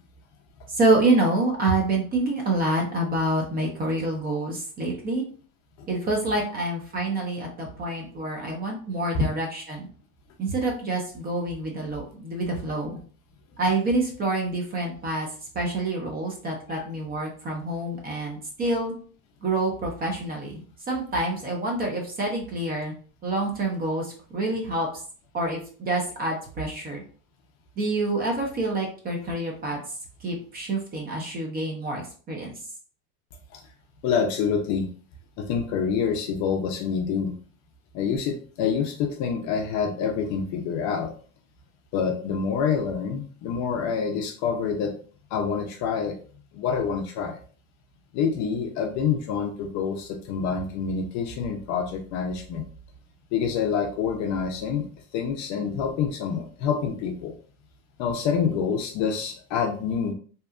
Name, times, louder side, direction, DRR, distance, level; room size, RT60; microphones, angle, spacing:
voice 1, 0.7-5.2 5.9-9.9 10.4-13.0 13.6-15.3 15.5-18.9 19.4-22.9 23.2-24.9 25.3-27.0 27.8-29.8 30.2-32.5, right 2 dB, 20° right, 0 dB, 0.6 m, -27 dB
voice 2, 34.0-34.9 35.4-37.3 37.9-41.1 41.9-44.9 45.3-46.2 46.5-47.4 48.1-52.7 53.3-54.9 55.1-57.3 58.0-60.1, left 6 dB, 45° left, 3 dB, 0.5 m, -27 dB
2.8 x 2.2 x 2.3 m, 0.42 s
supercardioid pair, 140°, 42 cm